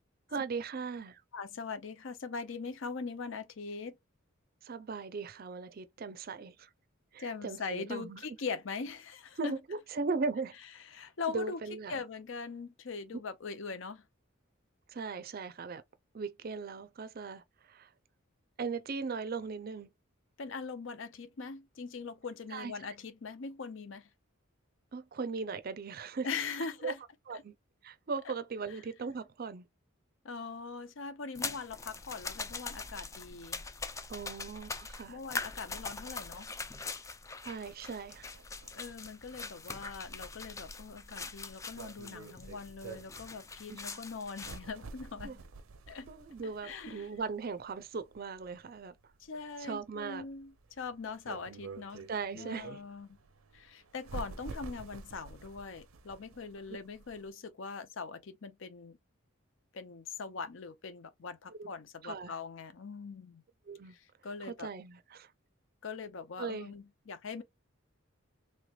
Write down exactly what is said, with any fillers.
สวัสดีค่ะค่ะ สวัสดีค่ะ สบายดีไหมคะวันนี้วันอาทิตย์สบายดีค่ะวันอาทิตย์แจ่มใสแจ่มใสแจ่มใสหรือเปล่า ดูขี้เกียจไหม ใช่ไหมเราดูก็ดูขี้เป็นแบบเกียจเหมือนกันเฉยดูแบบเอื่อยๆเนาะใช่ใช่ค่ะแบบวีกเอนด์แล้วก็จะเอเนอร์จีน้อยลงนิดหนึ่งเป็นอารมณ์วันอาทิตย์ไหมจริงๆเราควรจะใมีวันอาช่ทิตย์ไหมไม่ควรมีไหม ๆก็ควรมีหน่อยก็ดีค่ะเพื่อพักผ่อนเพราะว่าปกติวันอาทิตย์ต้องพักผ่อนอ๋อใช่พอดีเมื่อวานเราพักผ่อนแล้วไงเมื่อวานอากาศดีอ๋อค่ะเมื่อวานอากาศไม่ร้อนเท่าไรเนาะใช่ใช่ค่ะเออมันก็เลยแบบว่าเราก็เลยแบบเอออากาศดีเราก็นอนดูหนังทั้งวันเลยแล้วก็แบบกินแล้วก็นอนกินแล้วก็นอนดูแบบอืมวันแห่งความสุขมากเลยค่ะแบบใช่ชอบมากๆชอบเนาะเสาร์อาทิตย์เนาะใเอช่ๆอ แต่ก่อนต้องทำงานวันเสาร์ด้วยเราไม่เคยเลยเลยไม่เคยรู้สึกว่าเสาร์อาทิตย์มันเป็นเป็นสวรรค์หรือเป็นแบบวันพักผ่อนสำหรับเราค่ะไงอืมอืมเข้าใจก็เลยแบบค่ะก็เลยแบบว่าเออก็เลยอยากให้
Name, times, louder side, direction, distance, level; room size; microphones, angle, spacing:
voice 1, 0.3-1.2 4.6-6.7 7.1-8.2 9.4-10.5 11.3-12.0 14.9-15.8 16.1-17.9 18.6-19.9 22.5-22.9 24.9-26.3 26.8-26.9 27.3-27.5 27.8-29.7 34.1-35.2 37.4-38.3 43.7-43.8 45.2-45.4 46.1-48.9 49.6-50.2 52.1-52.8 61.5-61.7 62.0-62.4 63.7-63.9 64.5-65.3 66.4-66.7, right 4 dB, 45° right, 0.5 m, -38 dB
voice 2, 1.3-4.0 7.2-9.5 10.8-11.6 11.9-14.1 20.4-24.1 26.2-27.0 27.3-27.4 28.7-28.8 30.2-33.6 35.1-36.5 38.7-45.4 45.9-46.1 46.4-47.1 49.2-53.2 53.5-59.0 59.7-63.4 63.9-64.7 65.8-67.4, left 4 dB, 65° left, 0.6 m, -41 dB
sound 1, 31.3-44.6, left 4 dB, 15° left, 0.3 m, -43 dB
sound 2, 37.4-57.3, right 4 dB, 90° right, 0.6 m, -50 dB
3.3 x 3.2 x 2.3 m
head